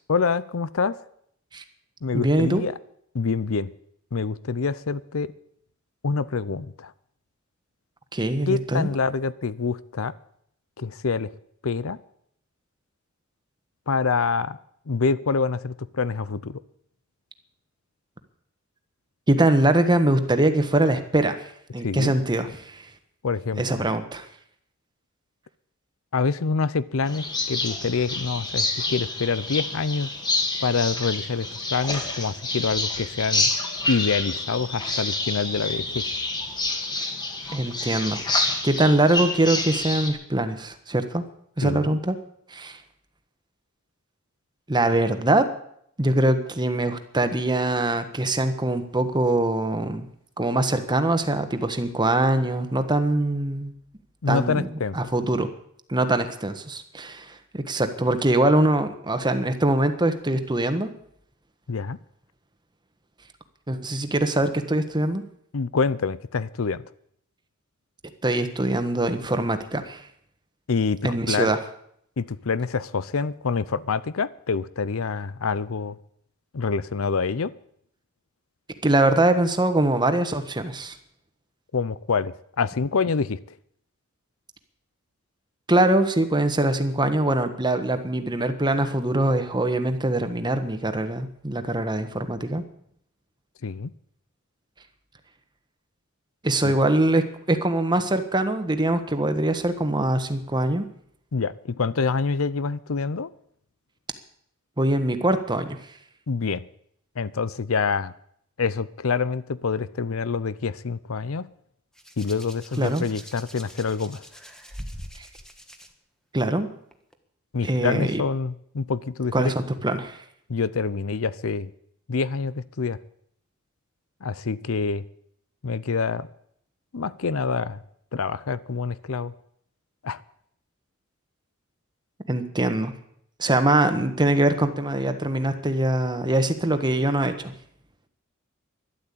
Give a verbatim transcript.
Hola, ¿cómo estás? Me Bien, ¿y tú? gustaría, bien, bien, me gustaría hacerte una pregunta. ¿Qué? ¿Qué ¿Listo, eh? tan larga te gusta que sea la espera para ver cuáles van a ser tus planes a futuro? ¿Qué tan larga me gustaría que fuera la espera? ¿En qué Sí, sentido? por Esa ejemplo, pregunta. a veces uno hace planes que te gustaría, no, sabes que quiero esperar diez años para realizar estos planes, como así quiero algo que sean idealizados hasta el final de la vejez. Entiendo. ¿Qué tan largo quiero que sean mis planes? ¿Cierto? Esa es la Sí, pregunta. La verdad, yo creo que me gustaría que sean como un poco, como más cercanos, o sea, tipo cinco años, no tan, no tan tan a extenso. futuro, no tan extensos. Exacto, porque igual uno, o sea, en este momento estoy estudiando. ¿Ya? No sé si quieres saber qué estoy estudiando. Cuéntame, ¿qué estás estudiando? Estoy estudiando informática ¿Y tus en mi plan- ciudad. ¿Y tus planes se asocian con la informática? ¿Te gustaría algo relacionado a ello? Es que la verdad he pensado como varias opciones. ¿Cómo cuáles? A cinco años dijiste. Claro, sí, pueden ser a cinco años. Bueno, la- la- mi primer plan a futuro es obviamente terminar mi carrera, la carrera de informática. Sí. Eso ¿Y, igual es, es como más cercano, diríamos que podría ser como a cinco años. ya. ¿Y cuántos años ya llevas estudiando? Voy en mi cuarto año. Bien. Entonces ya eso claramente podrás terminarlo de aquí a cinco años y luego de eso ya Claro, proyectarte en hacer algo más. claro. Mis planes Eh, son un poquito ¿Cuáles son tus diferentes. planes? Yo terminé ya hace diez años de estudiar. Así que me queda más que nada trabajar como un esclavo. Ah, Entiendo. O sea, más tiene que ver con tema de ya terminaste, ya, ya hiciste lo que yo no he hecho.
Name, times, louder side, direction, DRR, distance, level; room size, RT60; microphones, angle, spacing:
voice 1, 0.1-1.0 2.0-2.7 3.1-3.7 4.1-5.3 6.0-6.9 8.5-10.1 10.8-11.4 11.6-12.0 13.9-14.6 14.9-16.6 21.8-22.1 23.2-23.8 26.1-30.1 30.6-33.5 33.9-36.0 41.6-42.0 54.2-55.0 61.7-62.0 65.5-66.8 70.7-71.5 72.2-76.0 76.5-77.5 81.7-83.4 93.6-93.9 96.6-96.8 101.3-103.3 106.3-106.7 107.2-108.1 108.6-111.5 112.2-114.3 117.5-119.5 120.5-121.7 122.1-123.0 124.2-125.0 125.6-126.3 126.9-127.8 128.1-129.3 130.0-130.2, left 5 dB, 75° left, 17 dB, 0.6 m, -26 dB
voice 2, 2.1-2.6 8.1-8.9 19.3-22.8 23.6-24.3 37.5-38.2 38.6-41.2 41.6-42.2 42.5-42.8 44.7-45.5 46.0-50.1 50.4-53.7 54.3-54.7 54.9-55.5 55.9-60.9 63.7-65.2 68.2-70.0 71.0-71.6 78.8-81.0 85.7-92.6 96.4-100.9 104.8-105.8 112.8-113.0 115.2-115.3 116.3-116.7 117.6-118.2 119.3-120.2 132.3-132.9 133.4-137.5, right 1 dB, 20° right, 8 dB, 1.3 m, -23 dB
sound 1, 27.0-40.1, left 2 dB, 20° left, 2.2 m, -28 dB
Hands, 112.0-115.9 116.9-117.1, equal, 5° left, 1.5 m, -42 dB
12.5 x 11.5 x 8.5 m, 0.69 s
head